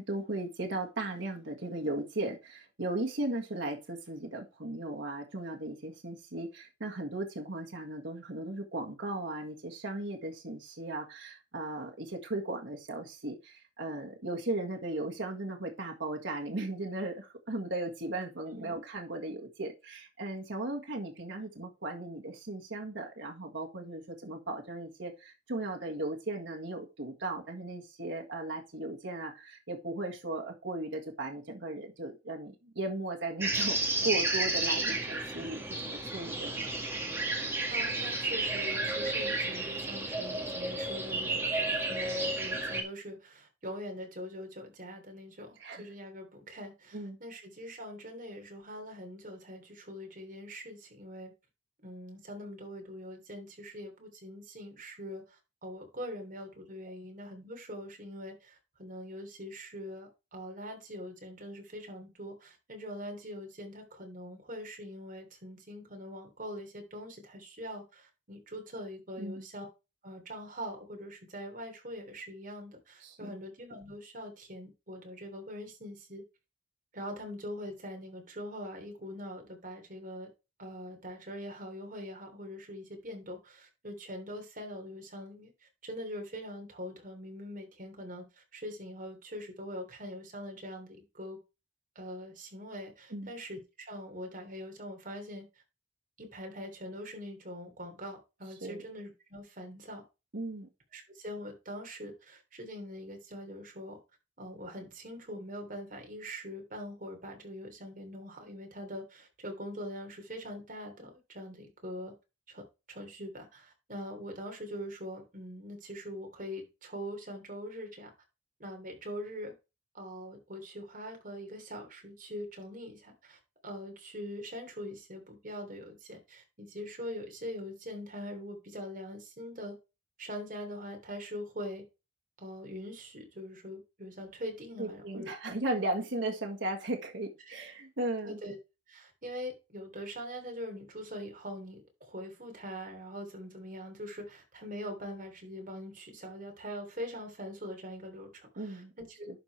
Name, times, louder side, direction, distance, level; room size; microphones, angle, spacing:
voice 1, 0.0-34.8 35.1-36.6 45.6-45.9 46.9-47.2 69.2-69.4 73.0-73.4 93.1-93.3 98.6-98.8 100.3-100.7 134.8-138.4 148.6-148.9, right 2 dB, 75° right, 1.8 m, -36 dB
sound 1, 33.4-42.8, right 2 dB, 15° right, 1.8 m, -32 dB
voice 2, 37.7-51.3 51.8-69.7 70.0-76.2 76.9-80.3 80.6-85.5 85.8-91.4 91.9-95.4 96.2-100.0 100.9-104.0 104.4-112.1 112.5-118.1 118.6-119.5 119.9-129.8 130.2-131.8 132.4-135.5 137.4-137.5 138.2-138.6 138.9-148.8 149.1-149.3, equal, 45° right, 3.2 m, -43 dB
11.5 x 4.4 x 4.7 m
head